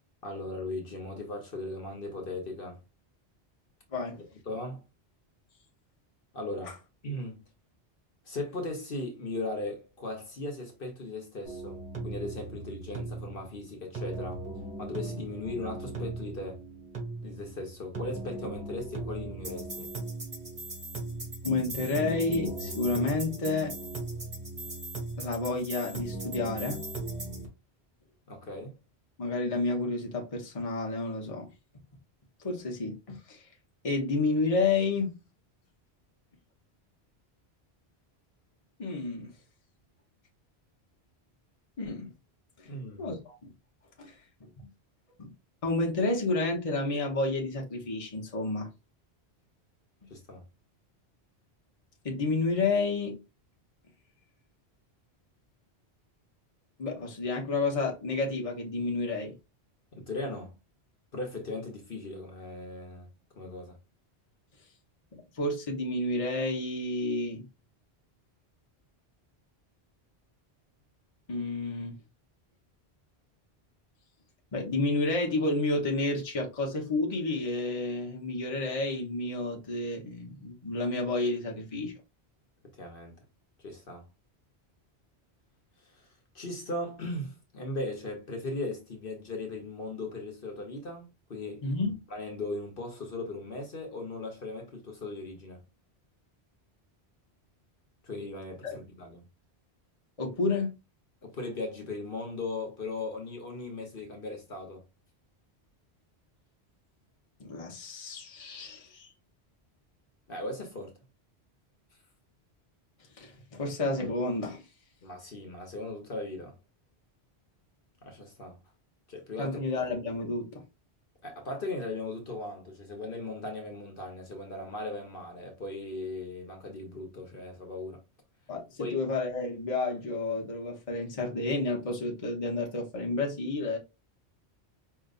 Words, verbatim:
Allora Luigi, mo ti faccio delle domande ipotetiche. Vai. Pronto? Allora, se potessi migliorare qualsiasi aspetto di te stesso, quindi ad esempio intelligenza, forma fisica, eccetera, ma dovessi diminuire un altro aspetto di te, di te stesso, quali aspetti aumenteresti e quali diminuiresti? Aumenterei sicuramente la voglia di studiare, Ok? magari la mia curiosità personale, non lo so, forse sì. E diminuirei... Mm, mm, non lo Mm. so. Aumenterei sicuramente la mia voglia di sacrifici, insomma, Ci sta. e diminuirei... Beh, posso dire anche una cosa negativa che diminuirei. In teoria no, però effettivamente è difficile come, come cosa. Forse diminuirei... mm, Beh, diminuirei tipo il mio tenerci a cose futili e migliorerei il mio te- la mia voglia di sacrificio. Effettivamente, ci sta. Ci sta. E invece, preferiresti viaggiare per il mondo per il resto della tua vita? Quindi Mhm. rimanendo in un posto solo per un mese o non lasciare mai più il tuo stato di origine? Cioè rimanere per sempre in Italia. Oppure? Oppure viaggi per il mondo, però ogni, ogni mese devi cambiare stato. La s- Eh, questo è forte. Forse la seconda. Ma sì, ma la seconda tutta la vita. Lascia sta. Cioè, più che Tanto in altro... Italia abbiamo tutto. Eh, a parte che in Italia abbiamo tutto quanto, cioè se vuoi andare in montagna vai in montagna, se vuoi andare a mare vai in mare, e poi manca di brutto, cioè fa paura. Ma se tu vuoi Poi, fare il viaggio, te lo vuoi fare in Sardegna al posto che tu- di andartelo a fare in Brasile.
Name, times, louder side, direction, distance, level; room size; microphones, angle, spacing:
voice 1, 0.2-2.8 4.5-4.8 6.3-6.8 7.0-7.4 8.3-14.4 14.8-16.6 17.2-19.9 28.3-28.8 42.7-43.1 50.1-50.4 59.9-60.5 61.1-63.1 63.4-63.8 82.7-83.1 83.6-84.1 85.8-86.1 86.3-91.6 92.1-95.6 98.0-99.2 101.2-104.9 110.3-111.0 115.0-116.6 118.0-118.6 119.1-119.6 121.2-128.0 128.8-129.0, left 2 dB, 60° left, 1.1 m, -38 dB
voice 2, 3.9-4.2 21.4-23.8 25.2-26.8 29.2-31.5 32.4-33.4 33.8-35.2 38.8-39.3 41.8-42.1 42.6-42.7 43.0-43.5 44.0-44.2 44.4-44.7 45.2-45.3 45.6-48.7 52.0-53.2 56.8-59.4 65.1-67.4 71.3-72.0 74.5-81.9 91.6-92.0 98.6-98.8 100.2-100.7 107.4-109.1 113.2-114.6 119.4-120.6 128.5-133.8, left 3 dB, 35° left, 1.0 m, -30 dB
sound 1, 11.4-27.4, right 2 dB, 40° right, 1.6 m, -38 dB
5.2 x 2.8 x 2.5 m
omnidirectional pair, 1.1 m